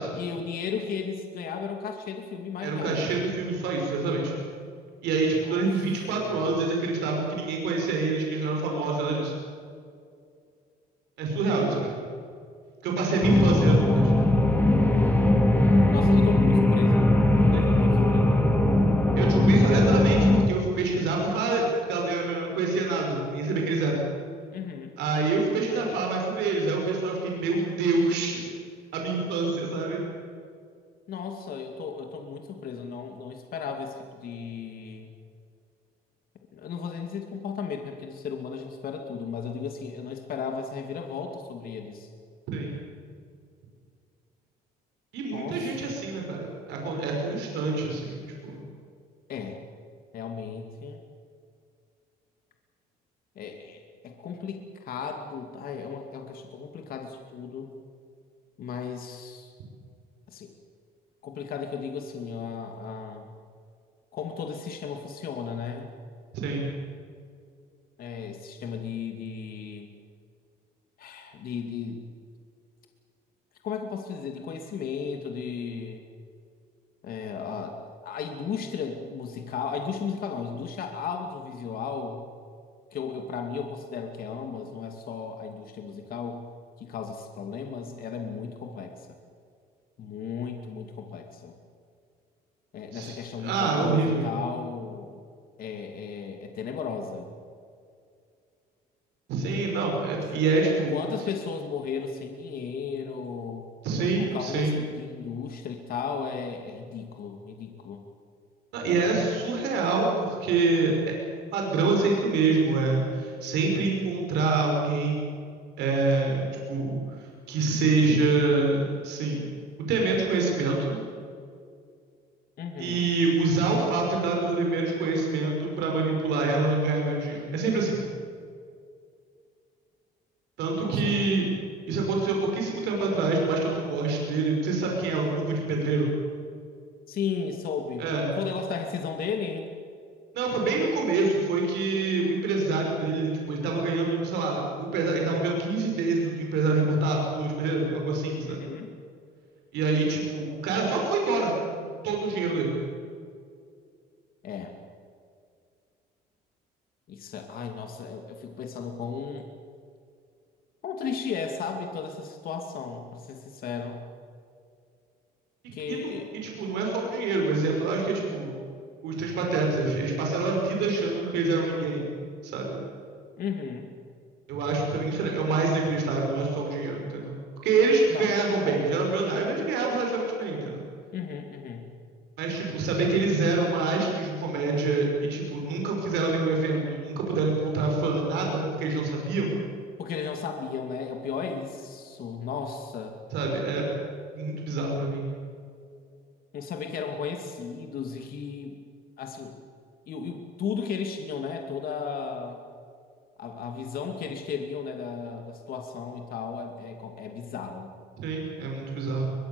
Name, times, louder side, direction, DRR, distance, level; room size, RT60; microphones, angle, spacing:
voice 1, 0.1-3.1 5.4-5.7 6.1-6.4 15.9-17.1 17.4-18.4 24.5-24.9 31.1-35.1 36.5-42.1 45.3-46.0 49.3-49.6 50.1-51.0 53.4-57.7 58.6-59.5 60.3-60.5 61.2-63.3 64.1-65.9 68.0-69.9 71.0-72.0 73.6-76.0 77.0-82.3 82.9-86.4 86.8-89.1 90.0-91.5 92.7-95.2 95.6-97.3 99.4-99.7 100.9-103.7 104.2-108.0 122.6-123.1 130.8-131.3 137.1-138.1 138.4-139.6 148.4-148.9 154.4-154.7 157.1-159.5 160.8-164.0 165.7-166.3 173.4-173.9 178.1-178.8 181.1-181.9 190.0-193.2 196.5-198.8 199.2-199.6 200.1-202.6 203.4-208.0, left 6 dB, 60° left, 4 dB, 2.7 m, -35 dB
voice 2, 2.6-4.3 5.0-9.3 11.2-12.0 12.8-14.1 17.5-17.7 19.2-24.0 25.0-28.4 28.9-30.0 42.5-42.8 45.1-48.6 66.3-66.7 92.9-93.2 93.4-94.3 99.3-100.9 103.8-104.7 108.7-111.1 111.5-115.3 115.8-119.5 119.9-121.0 122.8-127.9 130.6-131.5 131.9-136.2 138.0-138.3 140.3-148.6 149.7-151.5 152.0-152.8 165.9-168.6 169.0-172.1 172.4-172.8 174.5-177.4 177.6-180.8 182.4-189.6 193.3-193.9 194.3-195.3 208.2-209.3, right 3 dB, 85° right, 0 dB, 5.5 m, -26 dB
sound 1, 13.2-20.5, left 1 dB, 10° left, 2.8 m, -20 dB
22.5 x 22.5 x 7.1 m, 2.3 s
cardioid pair, 110°, 17 cm